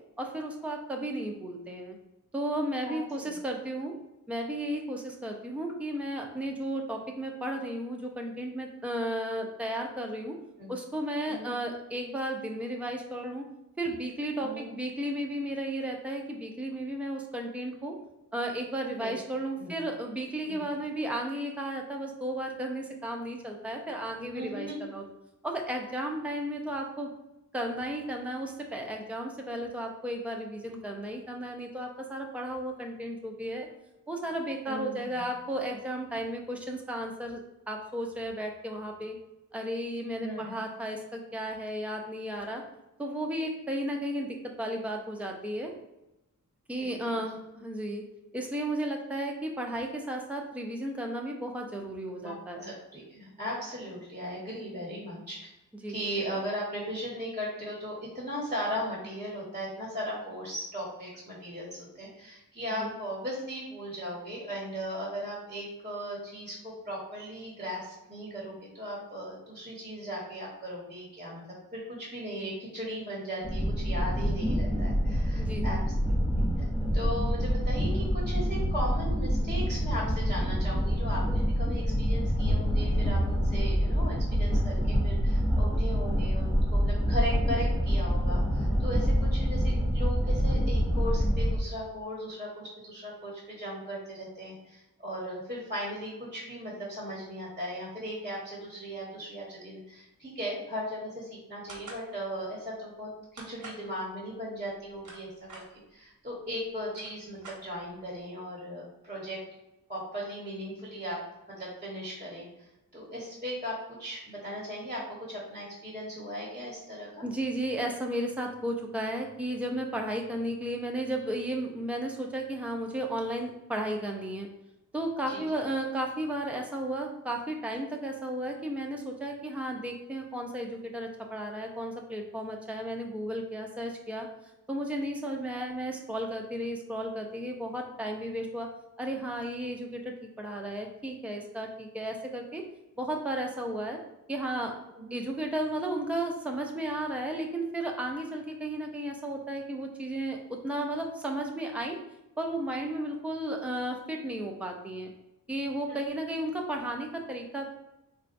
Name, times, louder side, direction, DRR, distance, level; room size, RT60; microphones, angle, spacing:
voice 1, 0.2-2.0 2.3-3.9 4.3-10.4 10.7-13.5 13.8-18.0 18.3-25.0 25.4-27.1 27.5-33.7 34.1-37.4 37.7-39.2 39.5-42.6 43.0-45.7 46.7-48.0 48.3-52.7 55.8-56.0 62.8-62.9 72.4-72.5 75.4-75.8 117.2-124.5 124.9-134.3 134.7-138.7 139.0-142.6 143.0-144.0 144.3-144.7 145.1-152.0 152.4-155.1 155.5-157.7, right 1 dB, 5° right, 1 dB, 0.5 m, -34 dB
voice 2, 2.8-3.4 10.6-10.7 11.3-11.5 14.4-14.7 18.9-19.1 19.6-19.8 20.5-20.6 24.3-24.8 34.7-35.2 40.2-40.5 46.8-47.2 52.2-52.4 52.6-55.5 55.9-75.8 76.1-76.2 76.9-105.6 105.9-109.4 109.9-111.2 111.5-112.5 112.9-117.3 125.3-125.4 144.9-145.2 155.9-156.0, equal, 25° right, -6 dB, 1.2 m, -37 dB
sound 1, 73.4-91.6, equal, 15° left, 0.9 m, -26 dB
Nerf Roughcut Trigger, 101.7-102.1 103.4-103.9 104.8-105.7 106.5-106.6 106.8-108.0, right 2 dB, 60° right, 0.9 m, -46 dB
3.8 x 2.3 x 2.6 m, 0.94 s
wide cardioid pair, 60°, 34 cm